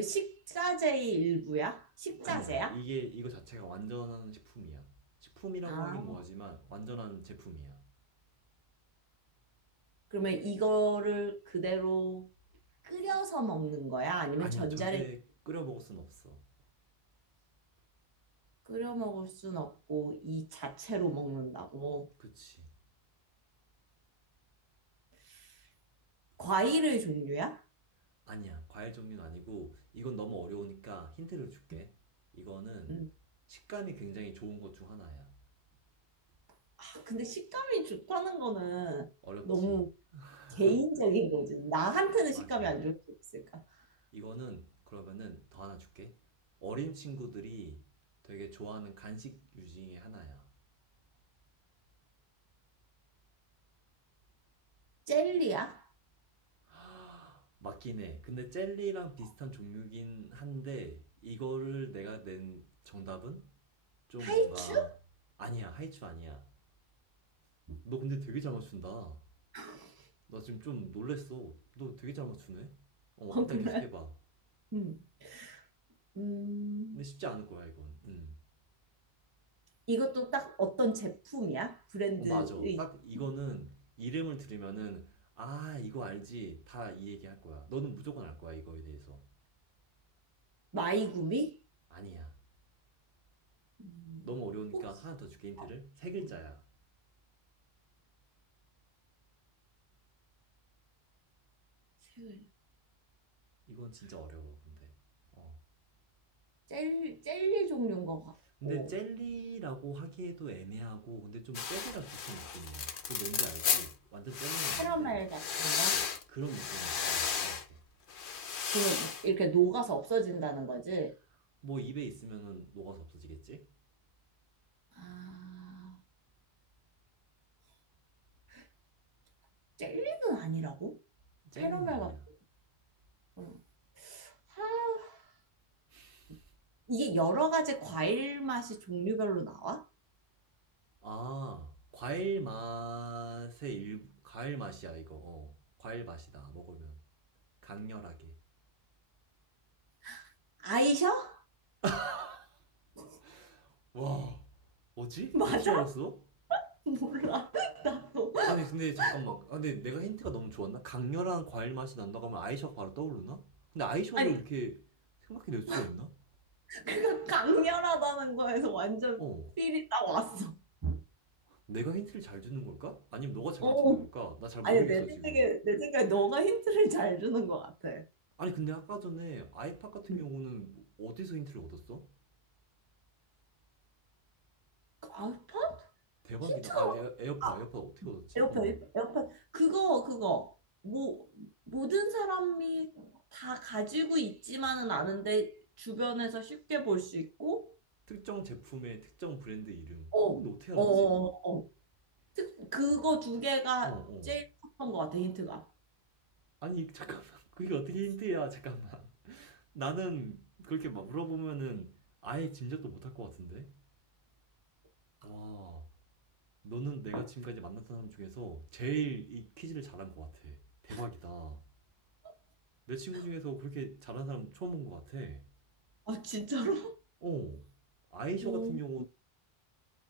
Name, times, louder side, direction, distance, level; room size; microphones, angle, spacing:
voice 1, 0.0-2.8 5.7-6.2 10.1-12.3 12.8-15.0 18.7-22.1 26.4-27.6 32.9-33.1 36.8-39.1 39.4-39.9 40.5-42.9 43.3-43.4 55.1-55.8 64.2-64.9 69.5-69.9 73.3-73.8 74.7-75.6 76.2-77.0 79.9-82.8 90.7-91.6 93.8-94.3 94.7-94.8 95.6-95.7 102.2-102.4 106.7-108.3 108.6-108.9 114.8-116.0 118.7-121.1 125.0-126.0 128.5-128.6 129.8-131.0 131.6-132.1 133.4-133.5 134.0-135.2 136.9-139.8 150.0-150.2 150.6-151.4 153.0-153.2 155.3-155.8 156.5-158.6 159.0-159.2 164.2-164.3 165.7-165.8 166.7-169.2 169.6-171.0 173.6-174.1 174.6-178.0 180.1-180.2 185.0-185.8 186.5-186.9 187.4-187.5 188.4-190.5 190.8-197.7 200.1-200.4 200.8-201.6 202.4-204.0 204.2-204.4 204.8-205.6 217.1-217.2 220.9-221.0 226.1-226.9 228.4-229.0, right 3 dB, 25° right, 0.6 m, -32 dB
voice 2, 2.2-4.9 5.2-7.8 14.4-16.4 22.2-22.7 28.3-31.9 32.3-33.0 33.5-35.3 39.2-39.8 40.1-40.8 42.3-42.5 44.1-46.2 46.6-47.8 48.2-50.5 56.7-63.5 64.1-64.9 65.4-66.5 67.8-69.2 70.3-72.8 73.2-74.1 76.9-78.4 82.2-89.2 91.9-92.3 94.2-96.6 103.7-104.9 105.4-105.5 108.6-115.2 116.3-117.8 121.6-123.7 131.5-132.2 135.9-136.4 141.0-147.0 147.6-148.3 151.8-152.6 153.2-153.7 153.9-154.5 155.0-156.2 158.5-164.8 165.3-166.2 169.2-169.5 171.5-175.4 178.4-182.1 186.2-188.7 198.1-201.1 203.8-204.3 206.6-212.0 212.2-213.7 215.2-215.8 216.6-220.6 220.8-221.6 222.9-225.5 227.2-227.7 228.1-229.0, right 4 dB, 65° right, 0.8 m, -40 dB
sound 1, 111.5-113.9 114.3-114.9 115.3-116.2 116.5-117.6 118.1-119.2, left 6 dB, 60° left, 0.8 m, -34 dB
4.4 x 2.1 x 3.6 m
omnidirectional pair, 1.0 m